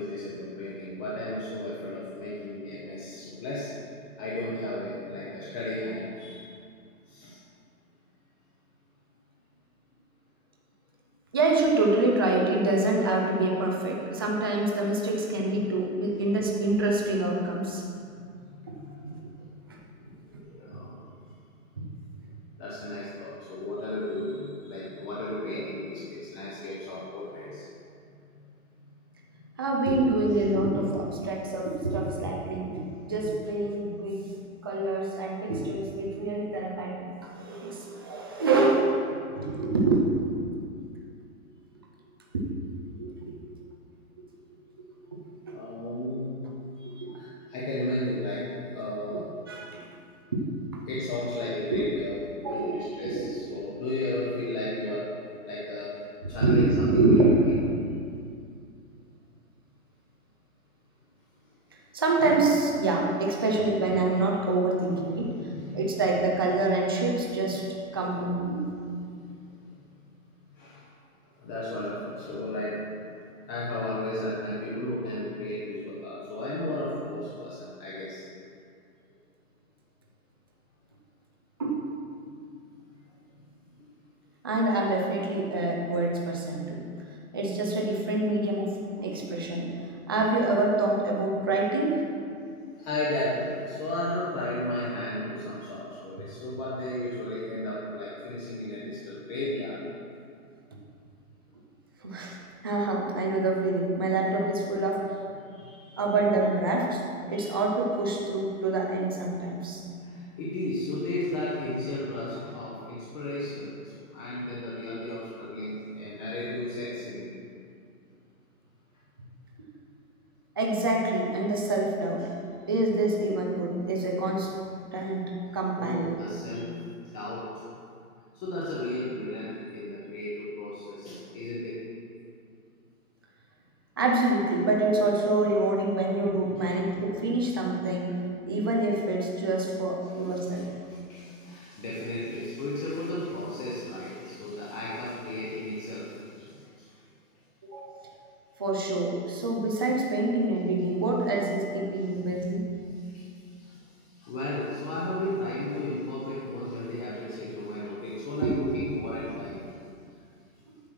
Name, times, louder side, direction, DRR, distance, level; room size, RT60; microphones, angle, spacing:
voice 1, 0.0-3.7 4.2-6.5 7.1-7.4 18.4-19.0 20.4-21.1 22.6-27.7 33.0-33.1 45.5-46.4 46.8-48.4 48.7-49.3 50.9-52.2 52.5-55.1 55.4-57.3 65.5-65.8 67.5-67.6 69.3-69.6 70.5-70.9 71.4-72.8 73.5-78.3 92.8-99.8 105.5-106.0 107.3-107.6 110.0-117.3 125.8-126.9 127.1-127.6 128.3-131.8 136.5-136.8 140.3-140.6 140.9-146.9 153.0-153.3 153.6-153.8 154.2-159.6, left 1 dB, 15° left, -7 dB, 0.8 m, -34 dB
voice 2, 11.3-17.8 18.7-18.8 19.0-19.1 25.5-25.6 29.6-34.2 34.6-38.9 39.4-40.1 42.3-42.5 43.0-43.3 45.1-45.6 47.0-47.2 49.5-49.9 50.3-50.5 51.7-51.8 52.4-52.8 53.0-53.4 56.4-57.4 61.9-65.3 65.7-67.6 67.9-68.6 81.6-81.8 84.4-86.8 87.3-89.7 90.1-92.0 102.0-102.4 102.6-105.1 106.0-107.0 107.3-109.8 120.6-122.3 122.7-124.5 124.9-126.2 134.0-138.2 138.4-140.7 147.6-148.0 148.6-152.7 158.4-158.8, right 2 dB, 15° right, -1 dB, 0.4 m, -26 dB
8.7 x 5.9 x 6.0 m, 2.3 s
hypercardioid pair, 145°, 44 cm